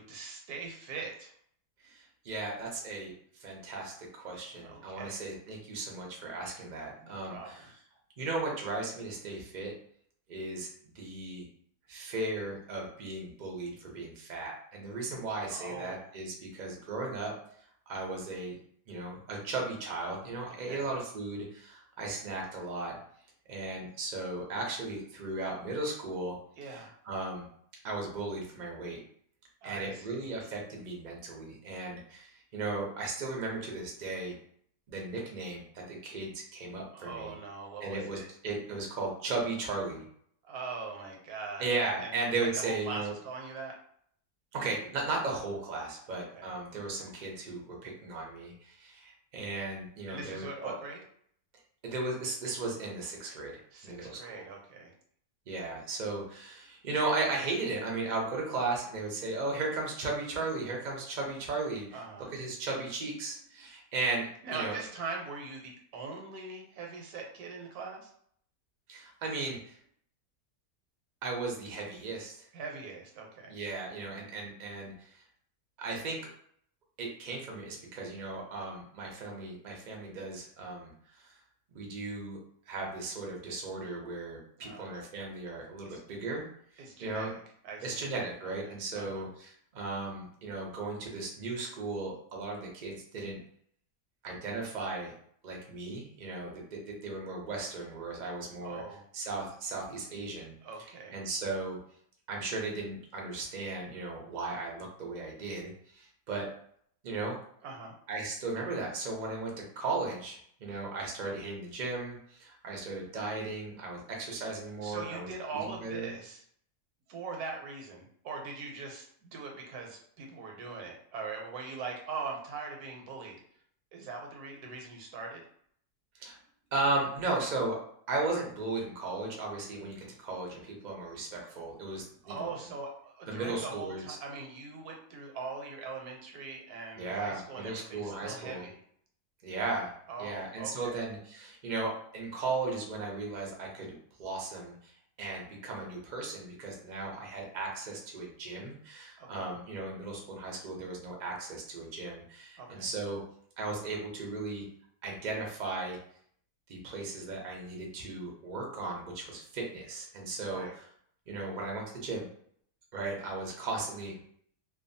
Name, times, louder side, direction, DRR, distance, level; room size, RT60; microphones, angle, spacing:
voice 1, 0.0-1.3 4.6-5.2 7.0-7.5 15.5-16.1 20.6-20.9 26.6-26.9 29.6-30.3 36.9-38.3 40.4-41.7 42.0-43.8 46.3-46.5 50.1-51.0 53.7-54.9 61.9-62.3 64.4-68.1 72.5-73.6 84.6-84.9 85.8-86.0 86.8-88.1 88.7-89.3 98.6-99.0 100.6-101.1 107.6-108.0 114.8-116.4 117.1-123.4 123.9-125.4 131.8-132.0 132.2-138.8 140.1-141.0 149.2-149.5 152.6-152.9 160.4-160.7, right 4 dB, 75° right, 1 dB, 1.1 m, -42 dB
voice 2, 1.8-3.1 3.4-7.7 8.2-9.7 10.3-11.4 11.9-17.3 17.9-18.5 18.9-23.0 23.5-26.3 26.6-27.4 27.8-29.0 29.6-34.3 34.9-37.3 37.8-40.0 41.6-43.1 44.5-50.7 51.8-54.4 55.5-62.0 62.3-64.7 68.9-69.7 71.2-72.5 73.5-75.2 75.8-76.2 77.0-80.9 81.2-81.3 81.7-82.4 82.7-86.5 87.0-87.3 87.8-93.4 94.2-95.1 95.4-98.8 99.1-100.5 101.1-101.8 102.3-106.5 107.0-107.4 108.1-115.3 115.6-116.1 126.2-126.4 126.7-127.8 128.1-132.5 133.3-134.0 136.9-138.6 139.4-139.9 140.2-143.9 144.2-144.9 145.2-153.2 153.6-154.6 155.0-156.0 156.7-160.8 161.3-162.3 162.9-164.2, right 3 dB, 55° right, -1 dB, 0.5 m, -36 dB
2.6 x 2.2 x 2.6 m, 0.64 s
omnidirectional pair, 1.7 m